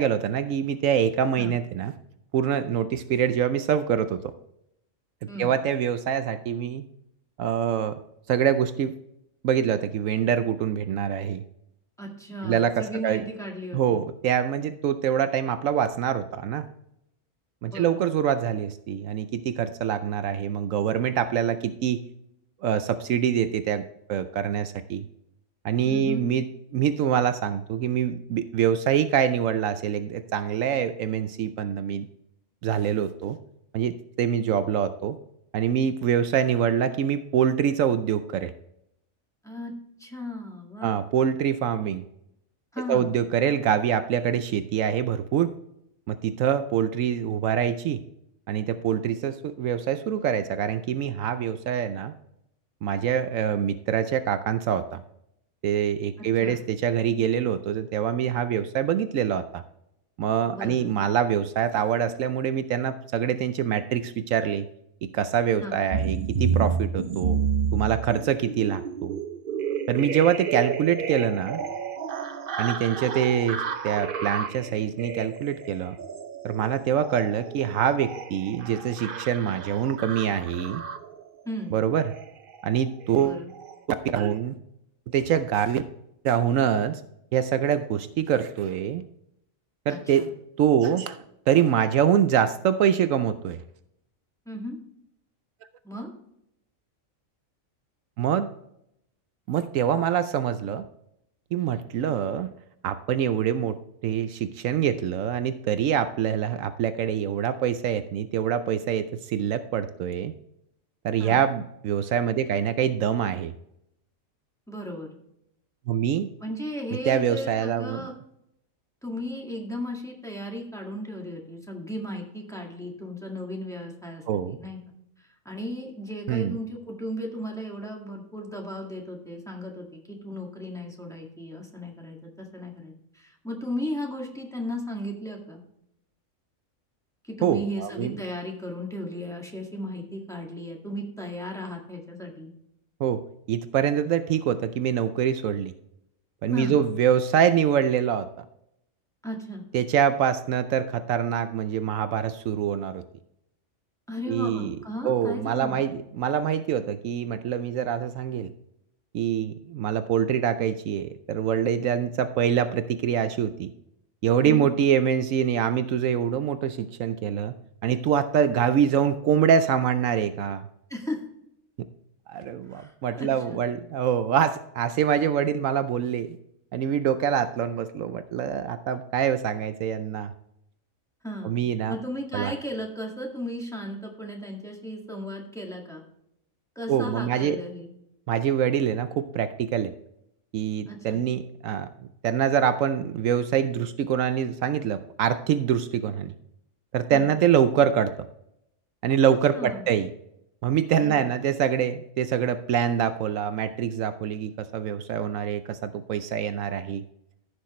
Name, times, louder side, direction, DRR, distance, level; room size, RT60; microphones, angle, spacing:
voice 1, 0.0-1.9 2.3-4.2 5.4-6.8 7.4-8.0 8.3-8.9 9.4-11.4 12.4-13.2 13.7-16.7 17.6-22.0 22.6-23.8 24.1-25.0 25.6-32.1 32.6-33.4 33.7-35.2 35.5-38.5 40.8-42.0 42.9-45.5 46.1-48.0 48.5-52.1 52.8-55.0 55.6-59.6 60.2-64.6 65.0-67.4 67.7-69.2 69.9-71.6 72.6-75.9 76.4-80.8 81.7-82.1 82.6-83.4 83.9-84.6 85.1-85.9 86.2-87.0 87.3-89.0 89.9-90.3 90.6-91.2 91.5-93.6 98.2-98.5 99.5-100.8 101.5-102.5 102.8-103.8 104.0-110.3 111.0-113.5 115.9-116.3 117.0-118.1 124.3-124.6 126.3-126.6 137.4-138.1 143.0-143.2 143.5-145.7 146.4-148.5 149.7-153.0 154.3-154.8 155.0-158.5 159.1-163.7 164.2-167.5 167.8-170.7 172.3-176.4 176.7-180.3 181.4-182.0 182.3-182.5 186.9-187.6 188.3-189.9 190.5-191.9 192.2-196.3 196.9-198.1 199.0-200.1 200.6-207.0, right 9 dB, 75° right, 12 dB, 1.0 m, -25 dB
voice 2, 12.0-14.0 17.6-18.0 25.8-26.2 39.4-39.7 40.0-41.0 42.7-43.1 56.4-56.6 60.4-60.9 65.6-65.8 81.5-81.8 83.1-83.5 89.9-90.3 94.5-94.8 95.8-96.1 111.2-111.4 114.7-115.1 116.4-118.1 119.0-124.8 125.5-135.6 137.3-142.5 146.5-146.8 149.2-149.6 154.1-155.8 164.4-164.7 170.9-171.2 172.7-173.3 181.2-181.6 181.9-186.0 186.8-187.9 190.9-191.2 197.1-197.4 199.3-199.9 201.0-201.3, equal, ahead, -1 dB, 1.8 m, -35 dB
sound 1, 65.9-81.3 82.0-82.3 82.5-82.8 83.0-83.2 83.5-83.7, right 7 dB, 50° right, 0.7 m, -31 dB
14.5 x 6.6 x 3.1 m, 0.79 s
omnidirectional pair, 1.4 m